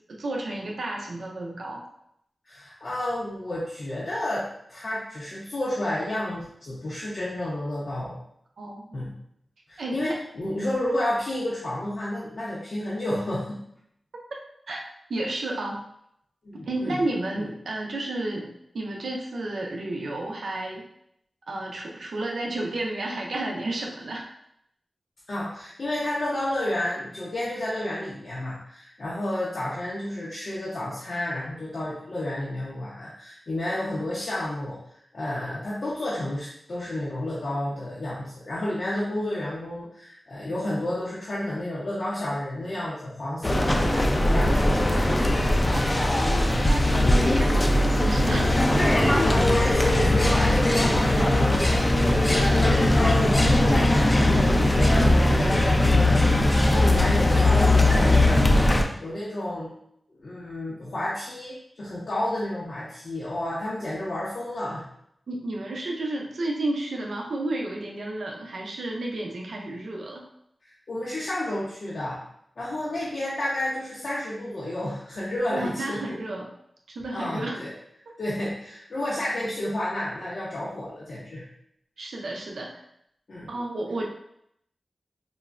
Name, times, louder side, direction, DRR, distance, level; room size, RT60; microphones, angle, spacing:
voice 1, 0.2-1.9 8.6-8.8 9.8-10.2 14.3-14.4 14.7-15.8 16.5-20.9 21.5-24.3 46.2-48.5 56.2-56.6 65.3-70.2 75.5-76.5 77.0-77.6 82.0-82.8 83.5-84.0, right 2 dB, 85° right, -1 dB, 0.4 m, -32 dB
voice 2, 2.5-8.2 8.9-9.1 9.7-13.6 16.4-17.0 17.3-17.5 25.3-34.8 35.1-45.9 48.7-55.7 56.6-59.7 60.2-64.8 70.6-72.2 72.6-76.0 77.1-77.7 78.2-81.4 83.3-83.5, left 1 dB, 70° left, -8 dB, 0.7 m, -31 dB
sound 1, 43.4-58.8, left 1 dB, 35° left, 0.4 m, -20 dB
3.7 x 2.0 x 2.4 m, 0.73 s
cardioid pair, 45°, 0 cm